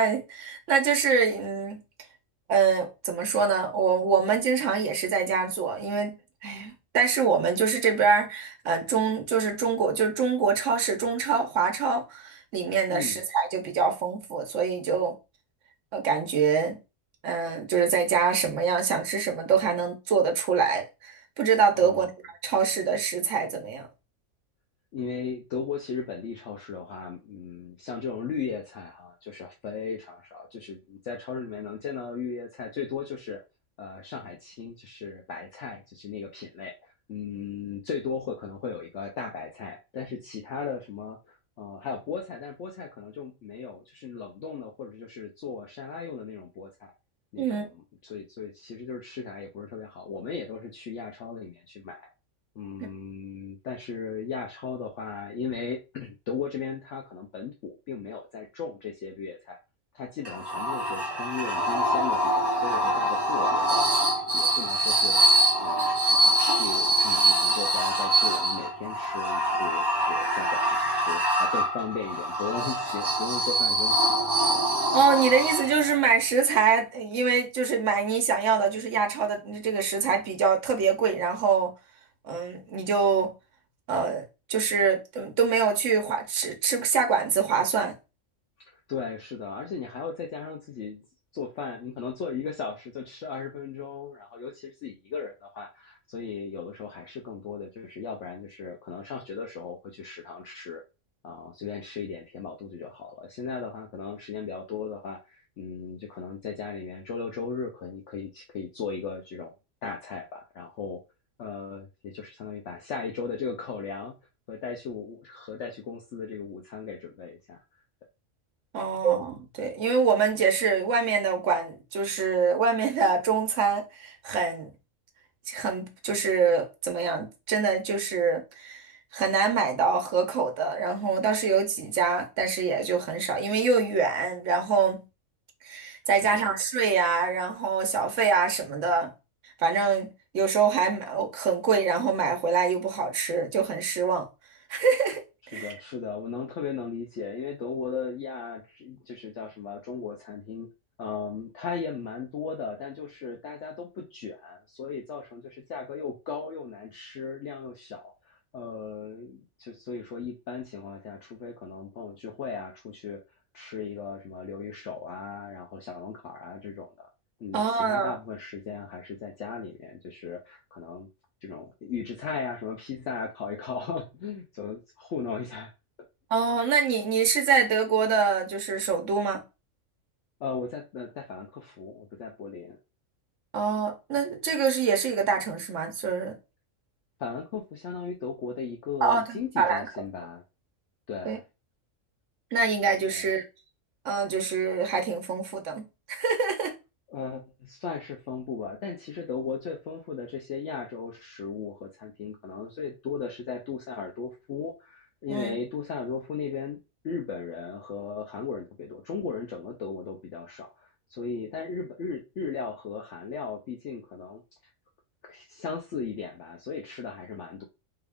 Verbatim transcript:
哎，那就是嗯，呃，怎么说呢？我我们经常也是在家做，因为，哎，但是我们就是这边儿，呃，中就是中国就是中国超市中超华超里面的食嗯。材就比较丰富，所以就，呃，感觉，嗯，就是在家什么样想吃什么都还能做得出来，不知道德国那边哦。儿超市的食材怎么样？因为德国其实本地超市的话，嗯，像这种绿叶菜哈，就是非常少，就是你在超市里面能见到的绿叶菜，最多就是呃上海青，就是白菜，就是那个品类，嗯，最多会可能会有一个大白菜，但是其他的什么呃还有菠菜，但是菠菜可能就没有，就是冷冻的或者就是做沙拉用的那种菠菜。那嗯。种，所以所以其实就是吃起来也不是特别好，我们也都是去亚超里面去买，嗯，但是亚超的话，因为德国这边它可能本土并没有在种这些绿叶菜，它基本上全部都是空运冰鲜的这种，所以说它的货的话，也不能说是呃去去买买一个回来再做，你每天吃一吃就是在馆子吃，还更方便一点，不用洗，不用做饭，也不用洗了。哦，你的意思就是买食材，呃因为就是买你想要的，就是亚超的这个食材比较特别贵，然后，嗯，你就，呃，就是都都没有去划吃吃下馆子划算。对，是的，而且你还要再加上自己做饭，你可能做一个小时就吃二十分钟，然后尤其是自己一个人的话，所以有的时候还是更多的就是要不然就是可能上学的时候会去食堂吃，啊，随便吃一点填饱肚子就好了。现在的话可能时间比较多的话，嗯，就可能在家里面周六周日可以可以可以做一个这种大菜吧，然后呃，也就是相当于把下一周的这个口粮和带去午和带去公司的这个午餐给准备一下。哦，对，因为我们也是外面的馆，就是外面的中餐很很就是怎么样，真的就是很难买到合口的，然后倒是有几家，但是也就很少，因为又远，然后再加上税呀，然后小费啊什么的，反正有时候还买很贵，然后买回来又不好吃，就很失望。是的，是的，我能特别能理解，因为德国的亚就是叫什么中国餐厅，嗯，它也蛮多的，但就是大家都不卷，所以造成就是价格又高又难吃，量又小，呃，就所以说一般情况下，除非可能朋友聚会啊，出去吃一个什么鱿鱼手啊，然后小龙坎儿啊这种的，嗯，其他大部哦。分时间还是在家里面，就是可能这种预制菜呀、什么披萨啊，烤一烤，就糊弄一下。哦，那你你是在德国的，就是首都吗？呃，我在呃在法兰克福，我不在柏林。哦，那这个是也是一个大城市吗？就是法兰克福相当于德国的一个哦，对，经济中法兰克福，心吧，对。对，那应该就呃是，嗯，就是还挺丰富的。呃，算是丰富吧，但其实德国最丰富的这些亚洲食物和餐厅，可能最多的是在杜塞尔多夫，因嗯。为杜塞尔多夫那边日本人和韩国人特别多，中国人整个德国都比较少，所以但日本日日料和韩料毕竟可能相似一点吧，所以吃的还是蛮多。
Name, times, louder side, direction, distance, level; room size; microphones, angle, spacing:
voice 1, 0.0-1.8 2.5-15.2 15.9-16.8 17.2-22.1 22.4-23.9 47.4-47.7 74.9-81.7 82.2-83.3 83.9-84.2 84.5-87.9 118.7-124.7 125.5-128.8 129.1-135.0 135.6-139.1 139.6-144.3 144.7-145.2 145.5-145.7 167.5-168.1 176.3-179.4 183.5-186.4 189.0-189.9 191.2-191.4 192.5-193.4 194.0-196.7 205.3-205.6, right 6 dB, 70° right, 1.1 m, -25 dB
voice 2, 12.9-13.2 21.7-22.1 24.9-33.4 33.8-46.9 47.3-47.7 48.0-52.1 52.6-59.6 59.9-64.0 64.3-65.2 65.6-74.3 88.7-91.0 91.3-100.8 101.2-109.5 109.8-111.0 111.4-114.2 114.5-117.6 136.1-136.5 145.5-150.7 151.0-163.2 163.5-167.1 167.4-171.1 171.4-175.7 180.4-182.8 187.2-190.4 191.1-191.4 193.1-193.3 197.1-206.8 207.0-214.4 215.2-217.6, left 6 dB, 65° left, 0.9 m, -36 dB
sound 1, 60.2-76.0, right 1 dB, 30° right, 0.5 m, -24 dB
3.4 x 2.4 x 3.4 m
omnidirectional pair, 1.4 m